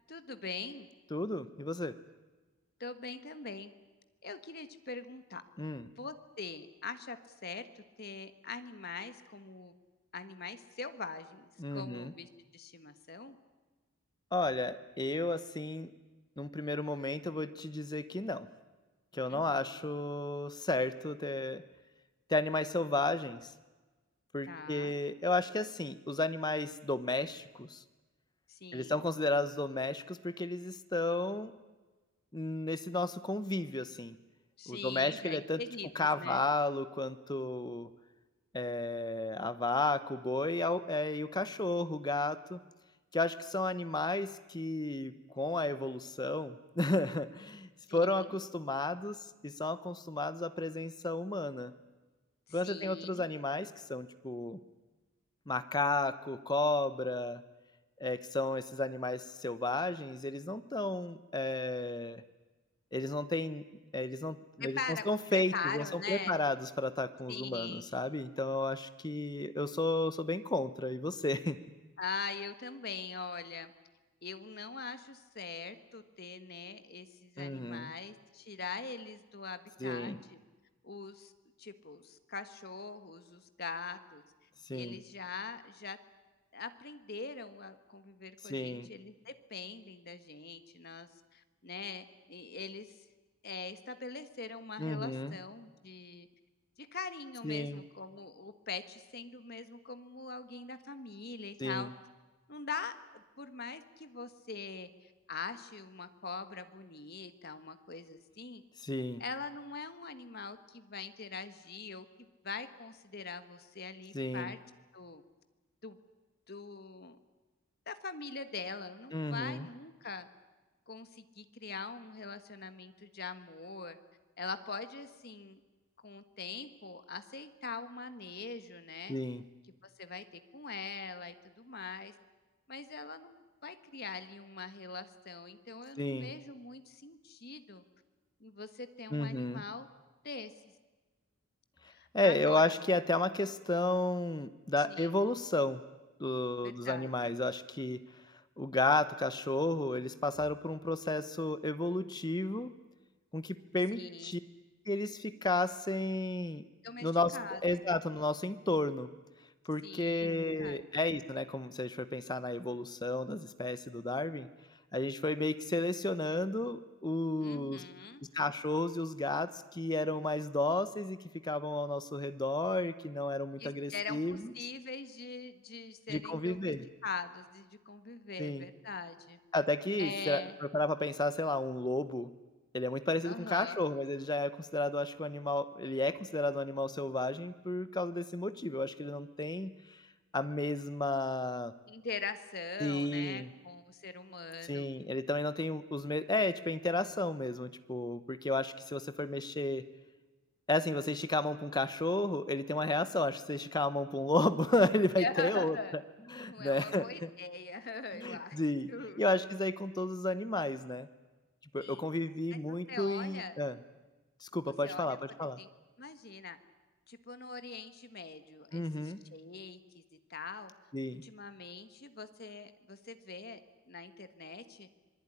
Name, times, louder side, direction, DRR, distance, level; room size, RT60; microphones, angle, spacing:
voice 1, 0.1-0.9 2.8-3.7 4.2-5.4 6.0-7.2 7.4-9.7 10.1-13.4 19.3-19.8 24.5-24.9 28.5-29.0 34.6-36.4 41.7-41.8 47.9-48.4 52.5-53.2 64.6-65.0 65.3-66.4 67.3-67.8 72.0-73.7 74.2-80.4 80.8-81.3 81.6-84.2 84.7-86.0 86.5-92.9 93.4-96.3 96.8-101.9 102.5-108.6 109.2-114.6 114.9-115.2 115.8-116.0 116.5-117.2 117.9-120.3 120.9-124.0 124.4-125.6 126.0-129.2 130.0-130.2 130.5-132.1 132.7-137.8 138.4-139.9 140.2-140.5 141.8-142.7 144.9-145.1 146.6-147.3 153.9-154.3 156.8-157.6 159.8-160.3 160.6-160.8 167.4-168.2 173.6-176.7 177.0-179.4 180.0-180.5 183.2-183.8 191.9-194.9 205.2-205.9 206.5-208.6 208.9-209.2 211.8-212.0 212.5-213.6 214.7-215.7 216.0-216.6 217.1-220.0 220.3-220.7 221.2-224.9, left 4 dB, 45° left, 11 dB, 1.6 m, -42 dB
voice 2, 1.1-2.0 5.6-5.8 11.6-12.1 14.3-15.9 16.4-18.5 19.1-21.6 22.3-23.5 24.3-27.8 28.7-31.5 32.3-34.2 34.7-35.6 35.9-37.9 38.5-42.6 43.1-51.7 52.5-54.6 55.5-57.4 58.0-62.2 62.9-63.6 63.9-71.6 77.4-77.9 79.8-80.2 84.7-85.0 88.4-88.9 94.8-95.4 97.4-97.8 101.6-101.9 108.8-109.2 114.1-114.5 119.1-119.7 129.1-129.4 136.0-136.3 139.1-139.6 142.1-145.8 146.2-148.0 148.6-152.7 153.3-154.4 154.9-156.6 157.0-157.4 157.6-159.1 159.6-164.5 164.9-167.8 168.3-171.2 171.4-174.5 176.1-176.9 178.4-178.6 179.5-182.3 182.7-190.0 190.3-191.7 192.8-193.5 194.6-199.8 200.7-205.8 206.3-207.3 208.1-208.9 209.2-211.1 211.7-213.8 214.4-215.6 218.7-219.2 220.9-221.2, left 2 dB, 20° left, 13 dB, 1.0 m, -33 dB
26.0 x 21.0 x 10.0 m, 1.2 s
head